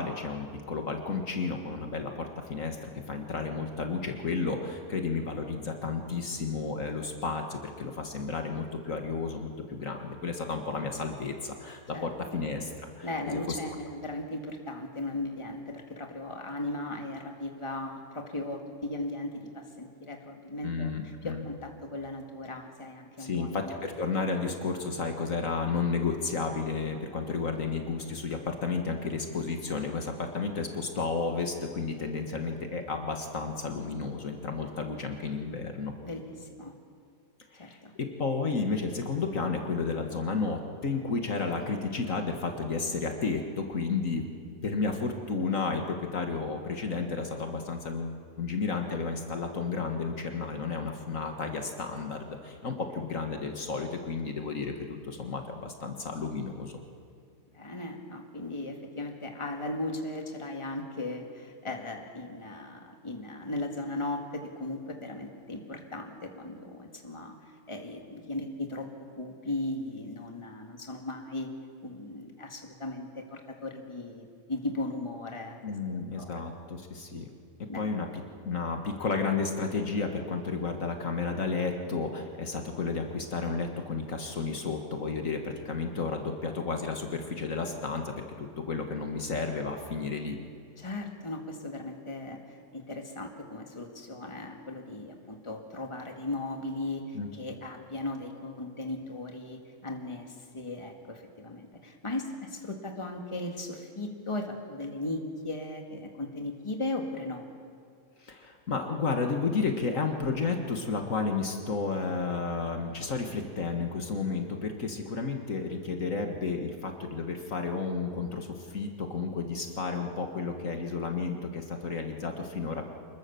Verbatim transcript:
c'è un piccolo balconcino con una bella porta finestra che fa entrare molta luce, quello credimi valorizza tantissimo eh, lo spazio perché lo fa sembrare molto più arioso, molto più grande. Quella è stata un po' la mia salvezza, la porta Certo. finestra. Beh, la Se luce fosse... è veramente importante in un ambiente perché proprio anima e ravviva proprio tutti gli ambienti, ti fa sentire probabilmente Mm, più a mm. contatto con la natura, se hai anche un Sì, buon infatti per letto. tornare al discorso, sai cos'era non negoziabile per quanto riguarda i miei gusti sugli appartamenti, anche l'esposizione. Questo appartamento è esposto a ovest, quindi tendenzialmente è abbastanza luminoso, entra molta luce anche in inverno. Bellissimo, certo. E poi invece il secondo piano è quello della zona notte, in cui c'era la criticità del fatto di essere a tetto, quindi per mia fortuna il proprietario precedente era stato abbastanza lungimirante, aveva installato un grande lucernale, non è una, una taglia standard, è un po' più grande del solito e quindi devo dire che tutto sommato è abbastanza luminoso. Bene, no, quindi effettivamente ah, la luce ce l'hai anche eh, in, in- nella zona notte, che comunque è veramente importante quando insomma eh, gli ambienti troppo cupi non, non sono mai mm, assolutamente portatori di, di- di buon umore, questo è Mm, d'accordo. esatto, sì, sì. E poi una, Beh, pic- una piccola grande strategia per quanto riguarda la camera da letto è stato quello di acquistare un letto con i cassoni sotto, voglio dire, praticamente ho raddoppiato quasi la superficie della stanza perché tutto quello che non mi serve va a finire lì. certo, no, questo è veramente interessante come soluzione, quello di appunto trovare dei mobili che Mm. abbiano dei contenitori annessi, ecco, effettivamente. Ma hai, s- hai sfruttato anche il soffitto, hai fatto delle nicchie eh, contenitive oppure no? Ma guarda, devo dire che è un progetto sulla quale mi sto, ehm, ci sto riflettendo in questo momento perché sicuramente richiederebbe il fatto di dover fare o un controsoffitto, comunque disfare un po' quello che è l'isolamento che è stato realizzato finora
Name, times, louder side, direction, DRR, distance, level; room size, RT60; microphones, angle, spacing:
voice 1, 0.0-13.6 20.6-21.4 23.2-35.9 37.5-44.3 44.6-56.8 75.6-77.3 77.6-78.1 78.4-90.4 97.1-97.3 108.2-122.8, left 4 dB, 60° left, 4 dB, 2.0 m, -32 dB
voice 2, 11.9-12.4 13.0-23.6 36.0-36.7 37.6-37.9 52.6-52.7 57.5-68.9 69.2-71.5 71.8-75.6 75.9-76.3 77.7-77.8 90.8-107.5, left 2 dB, 20° left, 3 dB, 2.0 m, -37 dB
26.5 x 21.0 x 7.0 m, 2.2 s
omnidirectional pair, 1.5 m